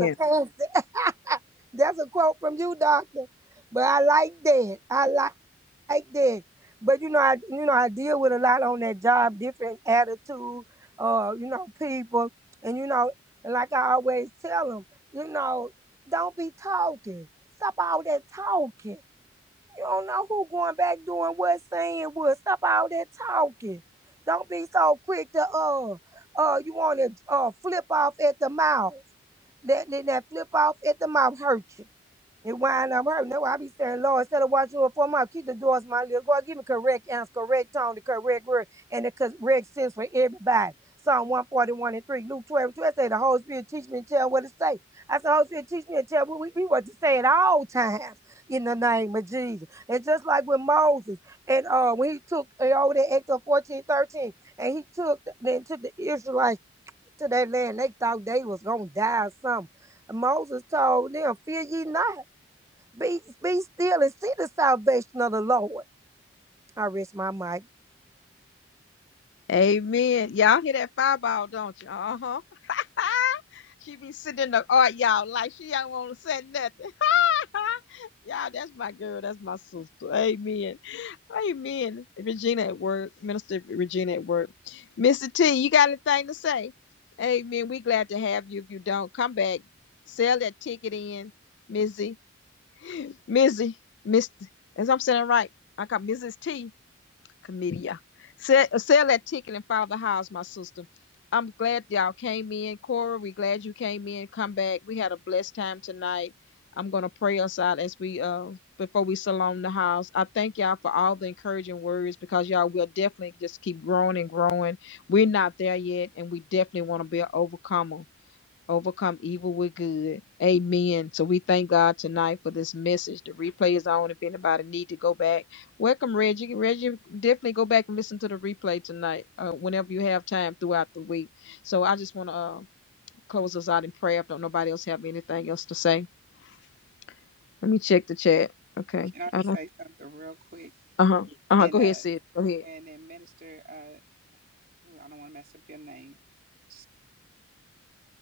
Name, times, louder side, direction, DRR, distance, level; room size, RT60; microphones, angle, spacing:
voice 1, 0.0-1.4 1.7-3.3 3.7-5.3 5.9-6.4 6.8-10.6 11.0-12.3 12.6-13.1 13.4-14.8 15.1-15.7 16.1-17.3 17.6-19.0 19.7-23.8 24.3-26.0 26.3-29.0 29.6-31.6 32.4-38.6 38.9-40.7 41.1-44.8 45.1-48.1 48.5-51.2 51.5-54.3 54.6-56.6 57.2-59.7 60.1-62.2 62.9-65.8 66.8-67.6, right 2 dB, 15° right, 0.6 m, -25 dB
voice 2, 69.5-72.4 72.7-86.7 87.2-89.6 90.1-91.3 91.7-92.2 92.8-93.7 94.0-94.3 94.8-95.5 95.8-96.7 97.5-98.0 98.4-100.9 101.3-106.3 106.8-118.0 118.7-132.7 133.3-136.1 137.6-138.5 138.8-139.6 141.0-142.7, left 7 dB, 65° left, 0.3 m, -26 dB
voice 3, 139.1-140.7 141.6-142.0 142.6-144.0 144.8-146.2 146.7-146.9, right 2 dB, 45° right, 3.2 m, -41 dB
open air
head